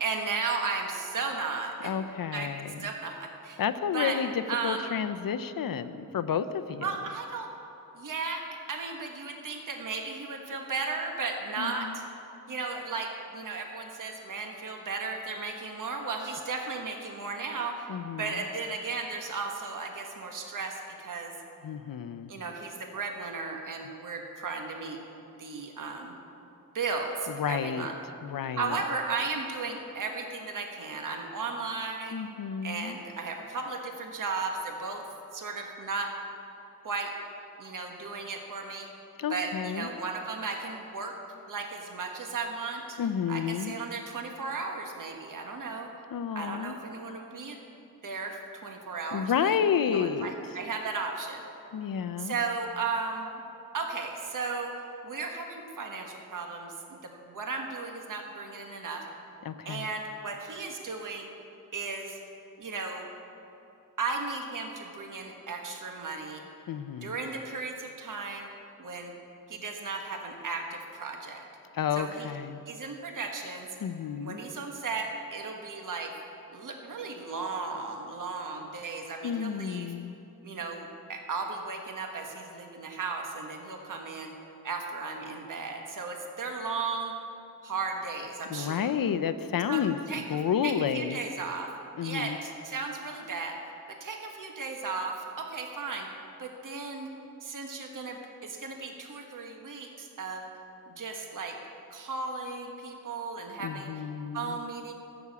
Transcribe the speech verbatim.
And now I'm so not. I'm Okay. so not. That's a really But, difficult um transition for both of well, you. I don't yeah, I mean, but you would think that maybe he would feel better, but not. Mhm. You know, like, you know, everyone says men feel better if they're making more. Well, he's definitely making more now. But Mhm. uh, then again, there's also, I guess, more stress because, Mhm. you know, he's the breadwinner and we're trying to meet the um, bills every month. Right, right. However, I am doing everything that I can. I'm online Mhm. and I have a couple of different jobs. They're both sort of not quite, you know, doing it for me. But, you know, Okay. one of them I can work like as much as I want. I can stay Mhm. on there twenty-four hours maybe. I don't know. I don't know Aw. if anyone would be there for twenty-four hours, but you know, if I, Right. I have that option. Yeah. So, um, okay, so we're having financial problems. The what I'm doing is not bringing in enough. Okay. And what he is doing is, you know, I need him to bring in extra money Mhm. during the periods of time when he does not have an active project. So he Okay. he's in productions. When Mhm. he's on set, it'll be like li- really long, long days. I mean, he'll leave, Mhm. you know, I- I'll be waking up as he's leaving the house and then he'll come in after I'm in bed. So it's they're long, hard days, I'm sure. Right, that So sounds take take a few days grueling. off. Yeah, it Mhm. s- sounds really bad, but take a few days off. Okay, fine. But then since you're gonna, it's gonna be two or three weeks of just like calling people and having Mhm. phone meetings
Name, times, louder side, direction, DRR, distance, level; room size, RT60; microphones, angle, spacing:
voice 1, 0.0-2.1 2.3-2.5 2.8-3.6 3.9-4.2 4.5-4.9 6.8-7.5 7.9-12.0 12.5-17.9 18.2-21.3 22.3-25.0 25.4-26.1 26.7-27.9 28.6-32.2 32.6-35.0 35.3-36.1 36.8-37.1 37.6-38.9 39.3-41.1 41.5-43.0 43.3-45.9 46.3-47.6 48.0-49.6 49.9-51.4 52.2-53.4 53.7-54.7 55.0-59.1 59.6-61.3 61.7-62.2 62.6-63.1 64.0-66.4 67.0-68.5 68.8-69.1 69.5-71.4 71.9-72.3 72.7-73.8 74.2-76.1 76.5-79.9 80.4-84.3 84.6-87.1 87.6-88.9 89.7-89.8 90.1-91.7 92.0-93.6 93.9-96.1 96.4-97.1 97.4-100.5 100.9-101.6 101.9-104.1 104.3-104.9, right 4 dB, 65° right, 2 dB, 1.3 m, -35 dB
voice 2, 1.8-2.8 3.6-4.3 4.6-6.9 11.6-12.0 17.9-18.4 21.6-22.3 27.3-27.9 28.2-28.8 32.1-33.0 39.2-39.9 43.0-43.7 46.1-46.8 49.1-50.3 51.7-52.4 59.4-59.9 66.7-67.1 71.7-72.6 73.8-74.4 79.2-80.1 88.5-91.2 92.0-92.4 103.6-104.6, left 8 dB, 80° left, 11 dB, 0.6 m, -31 dB
14.5 x 7.2 x 8.2 m, 2.9 s
wide cardioid pair, 125°, 34 cm